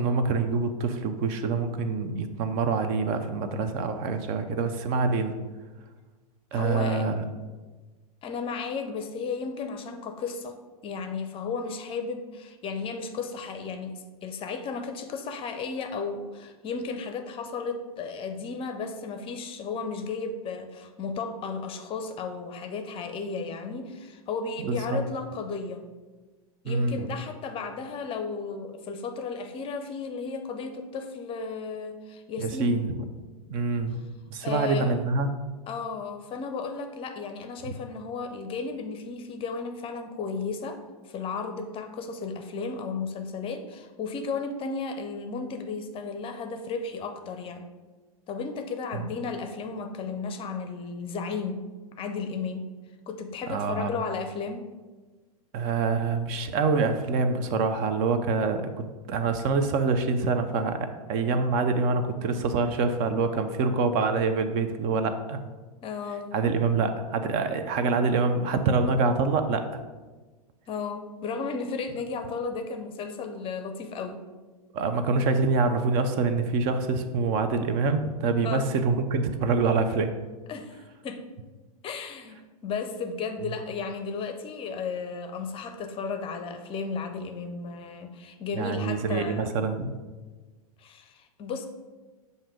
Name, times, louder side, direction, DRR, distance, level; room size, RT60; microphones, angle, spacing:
voice 1, 0.0-5.4 6.5-7.2 24.6-25.0 26.7-27.1 32.4-33.0 33.5-34.0 34.3-35.3 37.6-37.7 48.9-49.0 53.5-54.0 55.5-58.7 59.1-65.4 66.3-69.7 74.7-80.1 88.6-89.9, right 4 dB, 45° right, 8 dB, 0.5 m, -26 dB
voice 2, 6.5-7.1 8.2-10.6 10.8-13.9 14.2-25.8 26.6-32.8 34.4-34.9 35.7-40.8 41.0-47.6 48.3-51.6 52.0-52.7 53.1-54.6 65.8-66.5 70.7-74.2 78.4-78.7 80.5-81.2 81.8-89.7 90.8-91.7, left 4 dB, 30° left, 7 dB, 0.6 m, -34 dB
7.2 x 2.7 x 5.0 m, 1.3 s
hypercardioid pair, 105°, 19 cm